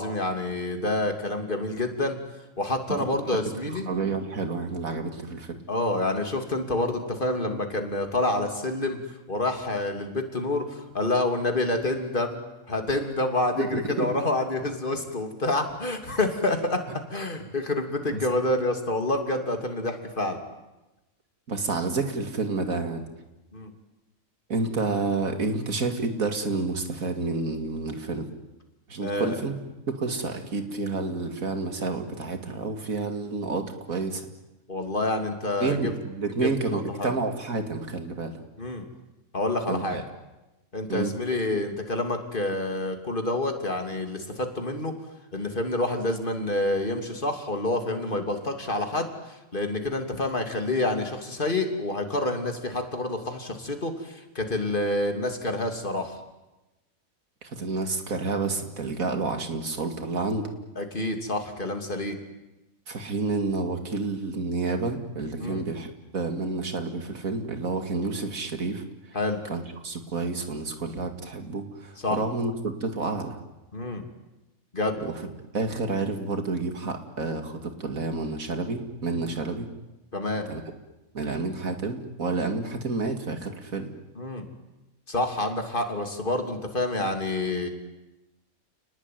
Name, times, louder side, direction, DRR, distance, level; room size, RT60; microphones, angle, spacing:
voice 1, 0.0-2.2 2.6-3.9 5.7-9.0 9.3-12.4 12.7-16.8 17.1-20.4 23.5-23.7 29.0-29.4 34.7-35.9 36.4-37.1 38.6-38.9 39.3-40.0 40.7-44.9 45.3-56.2 60.8-62.2 65.4-65.6 69.1-69.4 72.0-72.2 73.7-74.0 74.7-75.0 79.1-79.3 80.1-80.5 84.2-84.5 85.1-87.7, left 2 dB, 40° left, 5 dB, 3.1 m, -28 dB
voice 2, 3.9-5.6 13.6-14.1 18.1-18.2 21.5-23.1 24.5-28.3 28.9-29.6 29.9-34.3 35.6-38.4 39.7-40.0 40.9-41.1 57.4-60.5 62.9-68.8 69.5-73.4 75.0-79.7 80.5-80.6 81.1-83.9, right 3 dB, 90° right, 6 dB, 2.9 m, -29 dB
30.0 x 19.5 x 9.5 m, 1.0 s
omnidirectional pair, 1.4 m